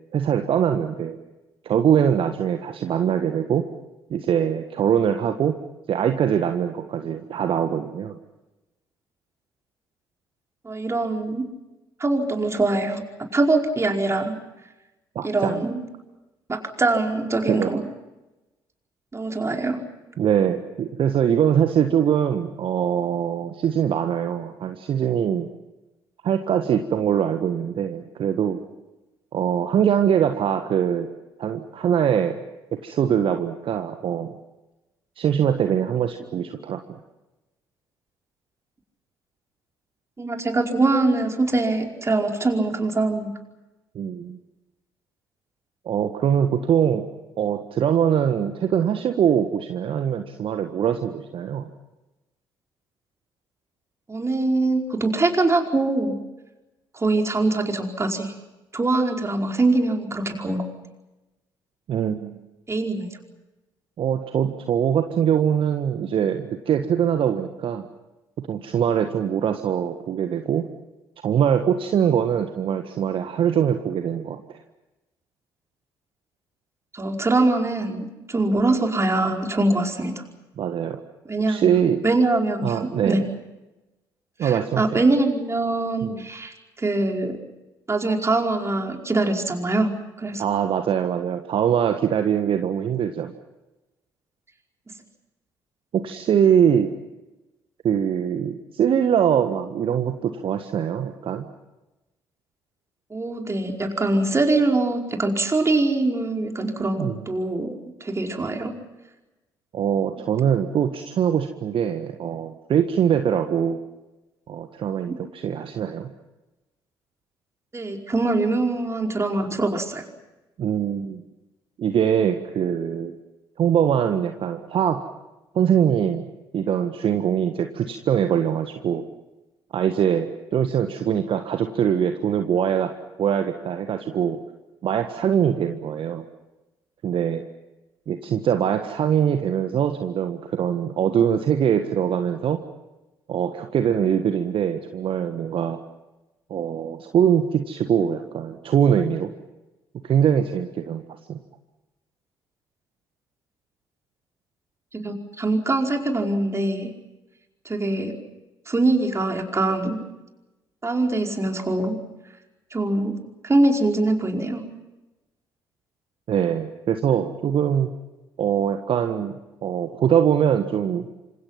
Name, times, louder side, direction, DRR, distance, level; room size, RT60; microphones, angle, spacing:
voice 1, 0.1-1.2 1.6-3.7 4.1-5.6 5.9-8.2 15.2-15.7 17.5-17.8 20.2-25.5 26.2-28.6 29.3-31.1 31.4-32.4 32.8-34.4 35.2-36.8 44.0-44.4 45.9-47.1 47.4-51.7 61.9-62.4 64.0-67.9 68.5-70.7 71.2-74.6 80.6-81.0 81.5-82.0 82.6-83.3 84.4-84.8 86.0-86.2 90.4-93.3 95.9-96.9 97.8-101.5 107.0-107.2 109.7-113.8 114.5-116.1 120.6-121.2 121.8-123.1 123.6-125.0 125.6-126.3 126.5-129.0 129.7-132.9 133.2-134.4 134.8-136.2 137.0-137.4 138.1-142.6 143.3-145.8 146.5-149.3 150.0-151.4 166.3-167.9 168.4-169.3 169.6-171.1, right 8 dB, 50° right, 7 dB, 1.6 m, -22 dB
voice 2, 10.6-11.5 12.0-14.4 15.2-15.8 16.5-17.9 19.1-19.8 40.2-43.3 54.1-56.1 56.9-58.3 58.7-60.6 62.7-63.1 76.9-80.2 81.3-81.8 82.0-83.2 84.4-87.4 87.9-90.5 103.1-107.7 108.0-108.7 110.2-110.3 115.0-115.1 117.7-120.0 154.9-156.9 157.6-158.1 158.7-160.0 160.8-162.0 162.7-163.1 163.4-164.6, right 2 dB, 25° right, 2 dB, 4.9 m, -23 dB
28.0 x 26.5 x 5.9 m, 1.0 s
figure-of-eight pair, 45°, 12 cm